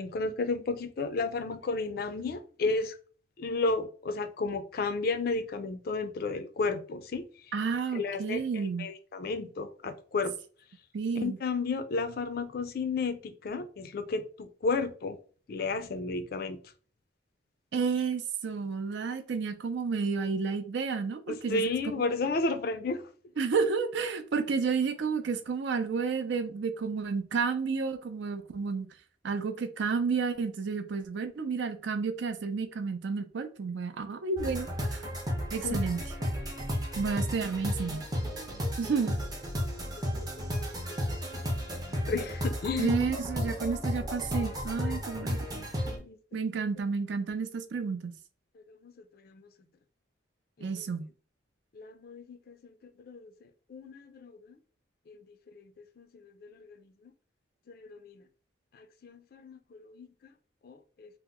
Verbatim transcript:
conozcas un poquito, la farmacodinamia es lo, o sea, cómo cambia el medicamento dentro del cuerpo, ¿sí? Ah, Que le hace el okey. medicamento a tu cuerpo. En Sí. cambio, la farmacocinética es lo que tu cuerpo le hace al medicamento. Eso, ay, tenía como medio ahí la idea, ¿no? Porque yo sé, es Sí, como, por eso me sorprendió. porque yo dije como que es como algo de, de, de como en cambio, como, como en algo que cambia, y entonces yo dije, pues bueno, mira el cambio que hace el medicamento en el cuerpo. Bueno, ay, bueno, excelente. Voy a estudiar medicina. Eso, ya con esto ya pasé. Ay, qué bueno. Listo. Me encanta, me encantan estas preguntas. Hagamos otra, hagamos otra. Eso. Eh, la modificación que produce una droga en diferentes funciones del organismo se denomina acción farmacológica o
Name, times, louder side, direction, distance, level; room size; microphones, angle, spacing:
voice 1, 0.0-3.0 3.4-7.2 7.9-8.4 8.8-10.3 11.2-15.2 15.5-16.6 21.3-23.0 35.6-35.8 40.0-40.7 41.2-41.3 41.9-43.1 46.0-46.2 48.6-48.9 49.2-49.5 50.6-50.9 51.8-52.6 53.0-53.3 53.7-54.3 55.1-55.2 55.5-55.6 56.0-56.8 57.7-58.2 58.7-60.1 60.6-61.1, left 3 dB, 50° left, 0.4 m, -33 dB
voice 2, 7.5-8.9 10.9-11.4 17.7-21.9 23.4-28.9 29.2-35.0 35.5-36.0 36.9-38.0 38.8-39.1 42.8-45.4 46.3-48.1 50.6-51.0, right 5 dB, 70° right, 0.4 m, -31 dB
sound 1, 34.4-46.0, equal, 20° right, 0.5 m, -33 dB
2.8 x 2.0 x 3.4 m
head